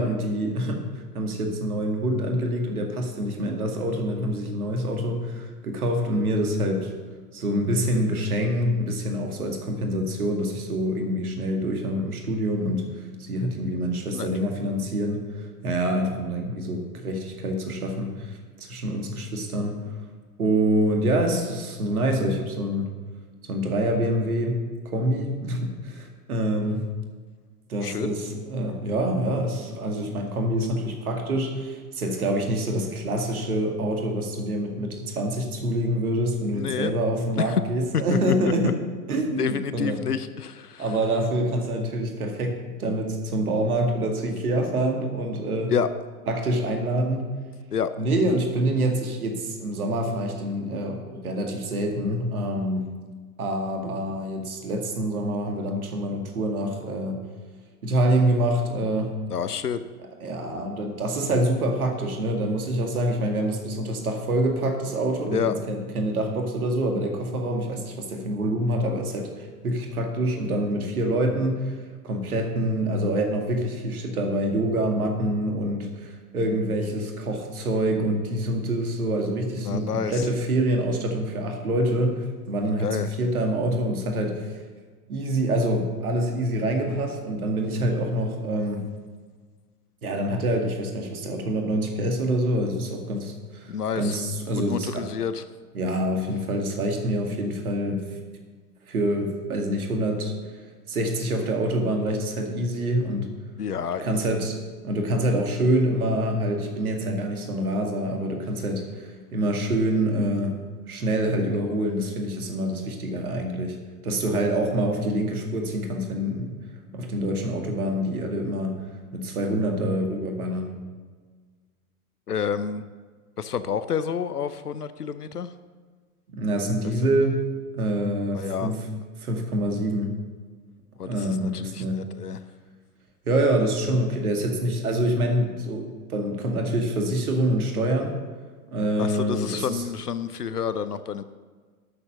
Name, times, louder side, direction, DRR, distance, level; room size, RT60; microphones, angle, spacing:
voice 1, 0.0-6.9 7.3-19.8 20.4-22.9 23.4-24.6 24.9-26.8 27.7-38.7 39.1-40.0 40.8-45.7 46.3-47.3 48.0-52.9 53.4-57.2 57.8-59.1 60.2-84.6 85.1-88.9 90.0-95.1 95.7-98.0 98.9-100.3 100.9-103.3 104.0-104.6 104.8-110.6 110.9-113.8 114.0-116.5 116.9-118.8 119.1-120.8 126.3-127.4 127.7-128.8 129.2-130.1 131.0-132.0 133.3-138.2 138.7-139.8, right 1 dB, 70° right, 3 dB, 2.2 m, -26 dB
voice 2, 36.5-36.9 37.4-37.5 38.1-38.4 38.6-38.7 39.4-40.8 45.7-45.9 47.7-47.9 59.3-59.8 65.3-65.6 79.6-80.3 82.8-83.1 93.7-94.2 94.7-95.4 103.6-104.3 122.3-122.8 123.4-125.5 128.3-128.7 131.0-131.1 131.4-132.4 139.0-141.2, left 7 dB, 85° left, 13 dB, 0.7 m, -28 dB
12.0 x 7.1 x 7.6 m, 1.5 s
figure-of-eight pair, 90°, 45 cm